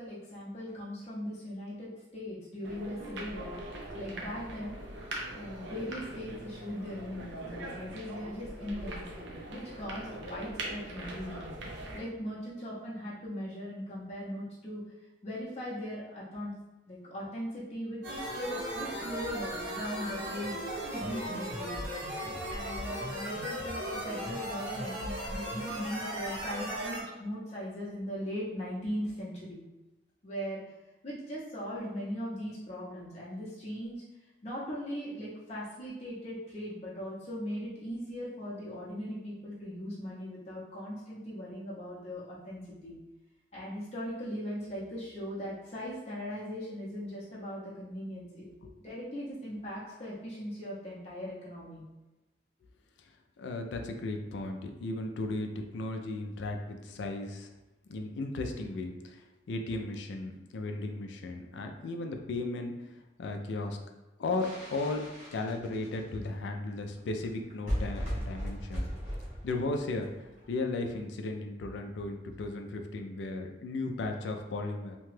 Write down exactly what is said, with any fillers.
Example comes from this United States during the Civil War. Like back then, uh, various states issued their own laws and religious inconsistent, which caused widespread confusion. Like merchants often had to measure and compare notes to verify their authent- like authenticity, which which slowly locked down the trade significantly. And uh, later, the federal government even used uh, size note sizes in the late nineteenth century where which just solved many of these problems. And this change not only like facilitated trade but also made it easier for the ordinary people to use money without constantly worrying about the authenticity. And historical events like this show that size standardization isn't just about the convenience, it directly just impacts the efficiency of the entire economy. Uh, that's a great point. Even today, technology interact with size in interesting way. A T M machine, a vending machine, and even the payment uh, kiosk are all calibrated to the handle the specific note di- dimension. There was a real life incident in Toronto in two thousand fifteen where a new batch of polymer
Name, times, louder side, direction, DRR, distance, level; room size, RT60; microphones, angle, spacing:
voice 1, 0.0-3.6 3.9-4.7 5.3-11.5 11.9-14.8 15.2-16.5 16.9-20.6 20.9-21.8 22.5-29.6 30.2-30.6 31.0-34.0 34.4-43.0 43.5-48.5 48.8-51.8, equal, 35° left, -8 dB, 0.6 m, -39 dB
sound 1, 2.6-12.0, right 1 dB, 70° right, 0.5 m, -42 dB
sound 2, 18.0-27.0, right 1 dB, 90° right, 1.3 m, -37 dB
voice 2, 53.4-57.5 57.9-62.8 63.2-63.8 64.2-65.0 65.3-68.9 69.4-70.1 70.5-75.0, left 2 dB, 70° left, 4 dB, 0.4 m, -35 dB
sound 3, 64.4-66.2 67.0-67.1 67.2-67.3 67.5-70.6, equal, 35° right, 0.8 m, -37 dB
2.8 x 2.2 x 3.1 m, 1.1 s
head